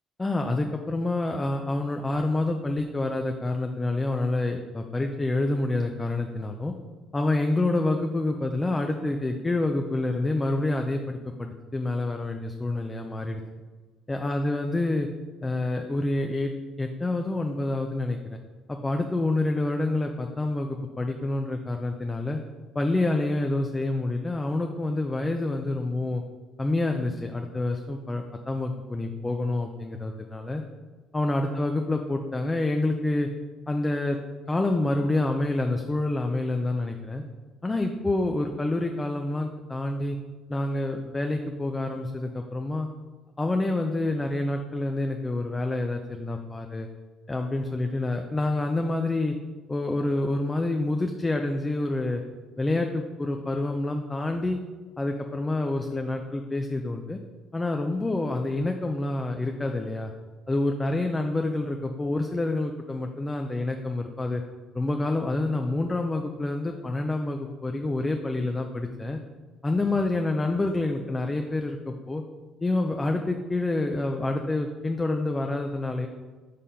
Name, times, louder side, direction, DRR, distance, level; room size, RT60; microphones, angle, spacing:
voice 1, 0.2-6.7 7.1-13.4 14.1-15.1 15.4-16.5 16.8-18.4 18.7-22.4 22.7-26.2 26.6-30.6 31.1-33.3 33.7-34.2 34.5-37.2 37.6-40.2 40.5-42.9 43.4-46.9 47.3-49.3 49.7-52.2 52.6-54.6 55.0-57.2 57.5-60.1 60.5-64.4 64.7-69.2 69.6-72.2 72.6-76.1, left 2 dB, 15° left, 4 dB, 0.5 m, -27 dB
6.6 x 3.8 x 5.6 m, 1.4 s
cardioid pair, 115°, 0 cm